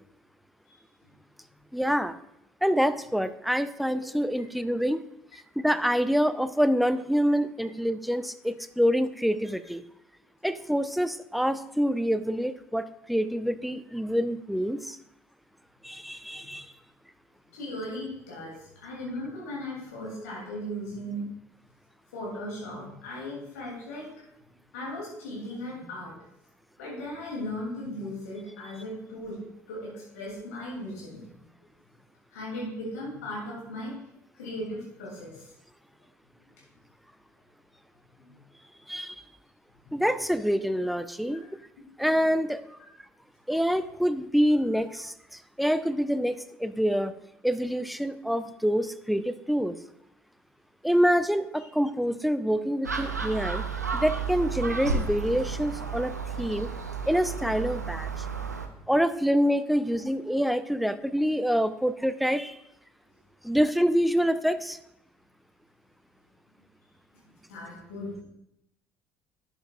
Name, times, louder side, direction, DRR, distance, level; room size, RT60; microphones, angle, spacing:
voice 1, 1.7-2.2 2.6-5.0 5.6-9.8 10.4-15.0 15.8-16.7 38.9-39.2 39.9-41.5 42.0-42.8 43.5-47.1 47.4-49.8 50.8-53.6 53.9-56.7 57.1-58.2 58.9-62.6 63.4-64.8, equal, ahead, 12 dB, 0.5 m, -26 dB
voice 2, 17.5-21.2 22.1-24.1 24.7-26.1 26.8-29.4 29.7-31.5 32.3-35.5 38.2-38.3 39.9-40.0 51.6-51.7 67.2-68.2, left 1 dB, 70° left, -4 dB, 2.7 m, -37 dB
Gull seagull, 52.8-58.7, right 5 dB, 85° right, 0.5 m, -32 dB
11.5 x 7.8 x 2.4 m, 0.80 s
figure-of-eight pair, 55°, 9 cm